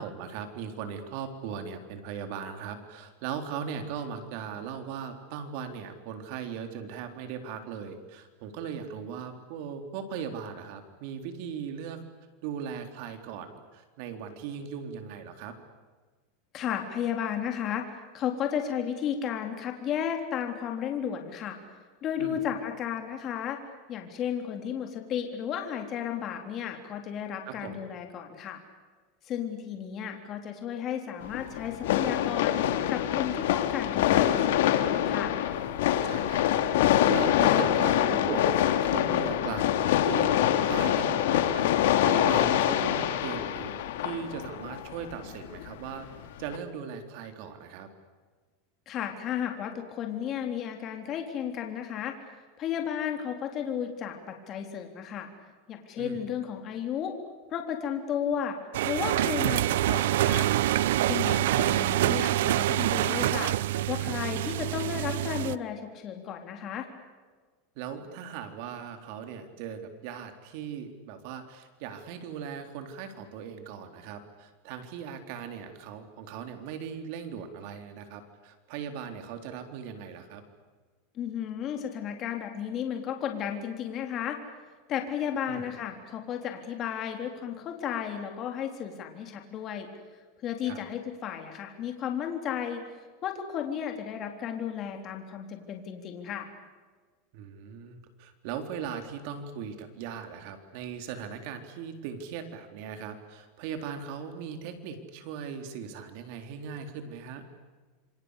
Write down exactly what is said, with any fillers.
ผมอะครับมีคนในครอบครัวเนี่ยเป็นพยาบาลครับแล้วเขาเนี่ยก็มักจะเล่าว่าบางวันเนี่ยคนไข้เยอะจนแทบไม่ได้พักเลยผมก็เลยอยากรู้ว่าพวกพวกพยาบาลนะครับมีวิธีเลือกดูแลใครก่อนในวันที่ยุ่งๆยังไงเหรอครับค่ะพยาบาลนะคะเขาก็จะใช้วิธีการคัดแยกตามความเร่งด่วนค่ะโดยดูอืมจากอาการนะคะอย่างเช่นคนที่หมดสติหรือว่าหายใจลำบากเนี่ยก็จะได้รับครับผมการดูแลก่อนค่ะซึ่งวิธีนี้อ่ะก็จะช่วยให้สามารถใช้ทรัพยากรกับคนที่ต้องการดูแลที่สุดได้เลยค่ะ เข้าใจแล้วครับแล้วถ้าเกิดว่าผู้ป่วยเนี่ยเขากลายเป็นคนที่ปลอดภัยเนี่ยพยาบาลเนี่ยเขามีวิธีที่จะสามารถช่วยตัดสินไหมครับว่าจะเริ่มดูแลใครก่อนนะครับค่ะถ้าหากว่าทุกคนเนี่ยมีอาการใกล้เคียงกันนะคะพยาบาลเขาก็จะดูจากปัจจัยเสริมนะคะอย่างเช่นอืมเรื่องของอายุโรคประจำตัวหรือว่าปริมาณติดต่อค่ะซึ่งในกรณีนี้เนี่ยเขาก็จะดูด้วยค่ะว่าใครที่จะต้องได้รับการดูแลฉุกเฉินก่อนนะคะ แล้วถ้าหากว่าเขาเนี่ยเจอกับญาติที่แบบว่าอยากให้ดูแลคนไข้ของตัวเองก่อนนะครับทั้งที่อาการเนี่ยเขาของเขาเนี่ยไม่ได้เร่งด่วนอะไรนะครับพยาบาลเนี่ยเขาจะรับมือยังไงล่ะครับอือหือสถานการณ์แบบนี้นี่มันก็กดดันจริงๆนะคะแต่พยาบาลนะอืมคะเขาก็จะอธิบายด้วยความเข้าใจแล้วก็ให้สื่อสารให้ชัดด้วยเพื่อที่จะให้ครับทุกฝ่ายอะค่ะมีความมั่นใจว่าทุกคนเนี่ยจะได้รับการดูแลตามความจำเป็นจริงๆค่ะ อืมแล้วเวลาที่ต้องคุยกับญาตินะครับในสถานการณ์ที่ตึงเครียดแบบเนี้ยครับพยาบาลเขามีเทคนิคช่วยสื่อสารยังไงให้ง่ายขึ้นไหมฮะ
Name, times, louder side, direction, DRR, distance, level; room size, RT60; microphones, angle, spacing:
voice 1, 0.0-12.0 12.4-15.5 22.2-22.4 27.5-27.8 35.2-36.5 37.1-40.3 40.6-41.7 42.0-46.1 46.4-47.9 56.0-56.2 63.0-63.2 67.8-80.4 85.5-85.6 90.6-90.8 97.3-107.5, right 7 dB, 55° right, 6 dB, 3.9 m, -38 dB
voice 2, 16.5-21.6 22.0-23.6 23.9-28.6 29.3-32.6 32.9-35.3 48.9-52.2 52.6-55.3 55.7-57.2 57.5-58.6 58.8-60.5 61.1-63.5 63.9-66.9 81.2-84.4 84.9-89.9 90.4-92.8 93.2-96.5, left 9 dB, 35° left, 4 dB, 3.7 m, -33 dB
sound 1, 31.2-46.6, left 11 dB, 80° left, 2.4 m, -25 dB
sound 2, 58.7-65.6, right 14 dB, 80° right, 0.8 m, -26 dB
27.5 x 26.0 x 8.4 m, 1.4 s
supercardioid pair, 150°, 0 cm